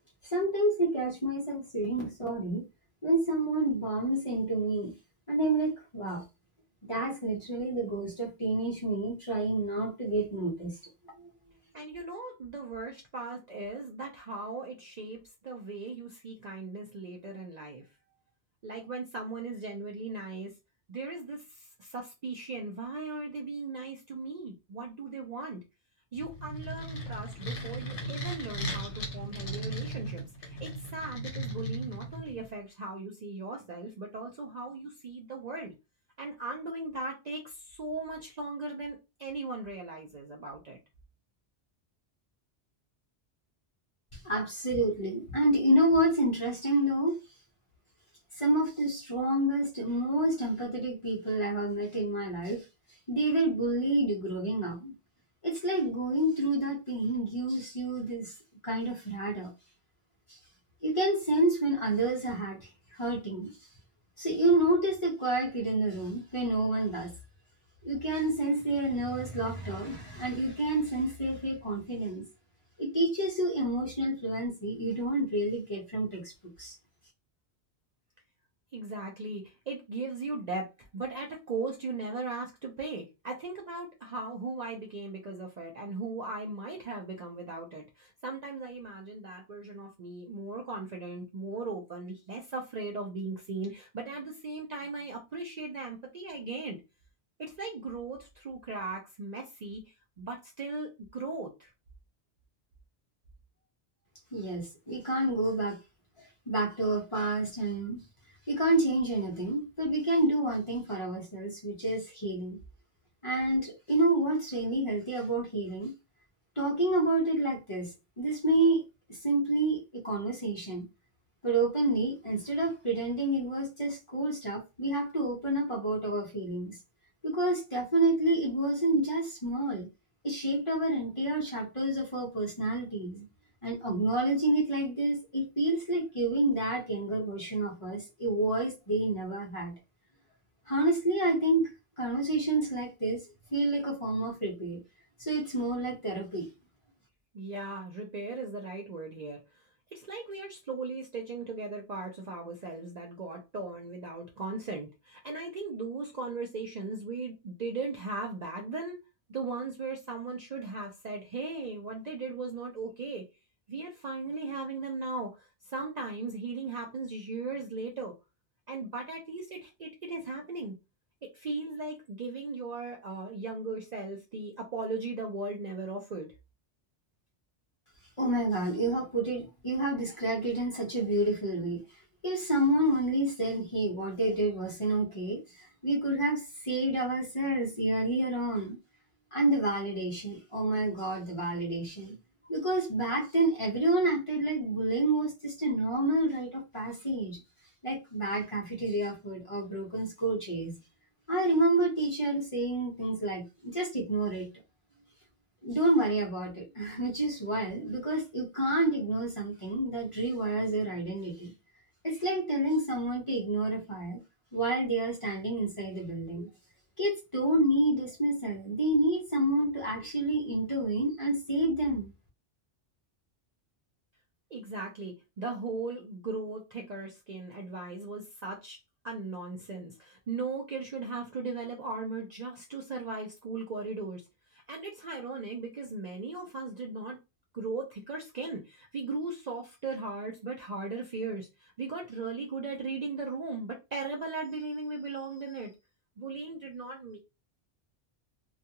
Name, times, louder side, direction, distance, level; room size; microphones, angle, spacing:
voice 1, 0.2-2.6 3.0-4.9 5.3-6.2 6.8-10.7 11.2-11.3 44.2-47.2 48.4-52.6 53.1-54.9 55.4-58.3 58.6-59.5 60.3-60.4 60.8-63.6 64.2-67.1 67.8-72.2 72.8-76.3 76.6-76.7 104.3-105.8 106.5-108.0 108.5-112.6 113.2-115.9 116.6-117.9 118.2-118.8 119.2-120.9 121.4-126.8 127.2-129.9 130.2-133.3 133.6-139.7 140.7-141.7 142.0-143.2 143.5-144.8 145.2-146.5 178.2-181.8 182.2-188.8 189.3-192.2 192.5-197.4 197.8-200.8 201.3-204.5 205.6-211.5 212.0-214.2 214.5-216.5 217.0-222.1, right 2 dB, 35° left, 0.7 m, -29 dB
voice 2, 11.7-17.9 18.6-20.5 20.9-25.6 26.1-35.7 36.2-40.8 78.7-96.8 97.4-101.7 147.3-149.6 149.9-159.0 159.3-163.2 163.7-168.1 168.7-170.8 171.2-176.3 224.5-228.8 229.0-234.2 234.5-237.2 237.5-245.7 246.2-247.2, right 3 dB, 50° right, 0.5 m, -38 dB
sound 1, 26.1-32.5, right 1 dB, 80° left, 1.0 m, -37 dB
2.3 x 2.3 x 2.8 m
omnidirectional pair, 1.1 m